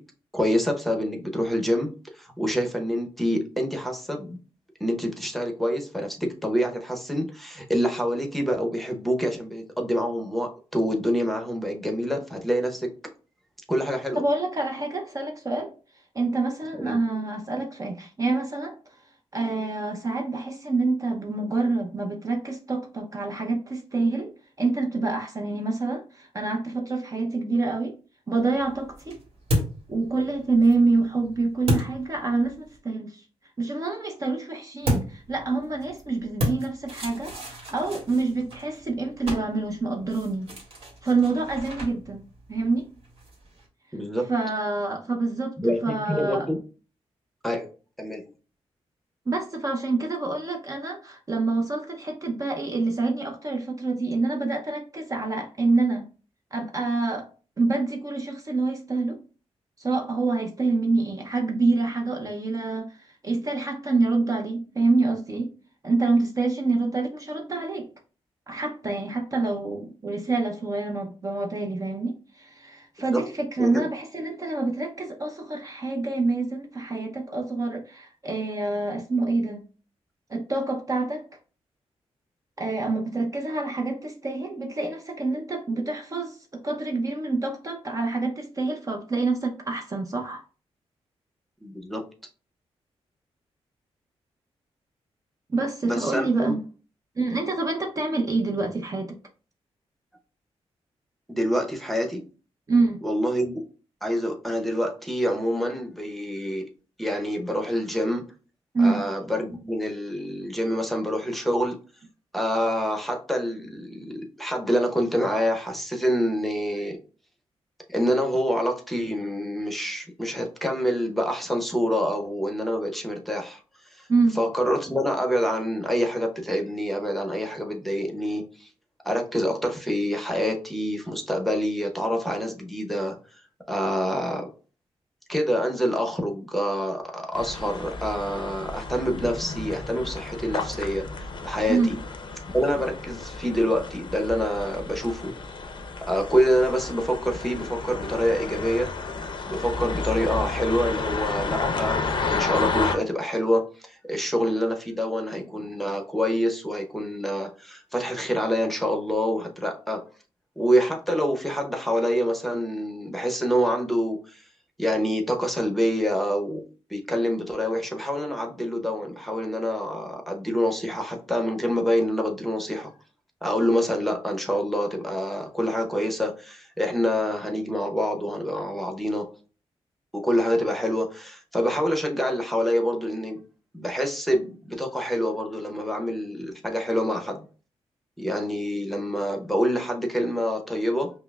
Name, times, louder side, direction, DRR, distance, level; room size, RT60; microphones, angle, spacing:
voice 1, 0.3-1.9 2.2-4.4 4.8-12.9 13.7-14.2 16.7-17.0 43.9-44.3 45.6-46.6 47.4-47.7 48.0-48.2 73.1-73.2 73.6-73.9 91.6-92.0 95.8-96.6 101.3-102.2 103.0-103.6 104.0-106.7 107.0-108.2 108.8-111.8 112.3-117.0 117.9-123.6 124.0-124.1 124.4-128.7 129.0-133.2 133.7-134.5 135.3-141.1 141.4-142.0 142.5-145.3 146.0-148.9 149.5-152.0 152.3-160.0 160.6-164.4 164.8-166.6 166.9-172.9 173.4-179.2 180.1-183.4 183.7-187.4 188.2-191.1, equal, ahead, 3 dB, 0.8 m, -26 dB
voice 2, 14.1-15.7 16.1-18.8 19.3-27.9 28.3-29.2 29.9-33.3 33.6-40.5 41.0-42.2 42.5-42.9 44.3-46.5 49.3-56.0 56.5-57.3 57.6-59.2 59.8-65.5 65.8-67.9 68.5-79.6 80.3-81.3 82.6-90.4 95.5-96.6 97.2-99.1 102.7-103.0 108.7-109.0 124.1-124.4 141.7-141.9, right 3 dB, 30° right, 2 dB, 0.6 m, -26 dB
sound 1, 28.4-32.8 34.8-43.7, equal, 60° right, 1.4 m, -33 dB
sound 2, 137.3-153.0, left 4 dB, 45° left, 0.5 m, -31 dB
5.4 x 2.0 x 2.3 m, 0.36 s
cardioid pair, 90°, 11 cm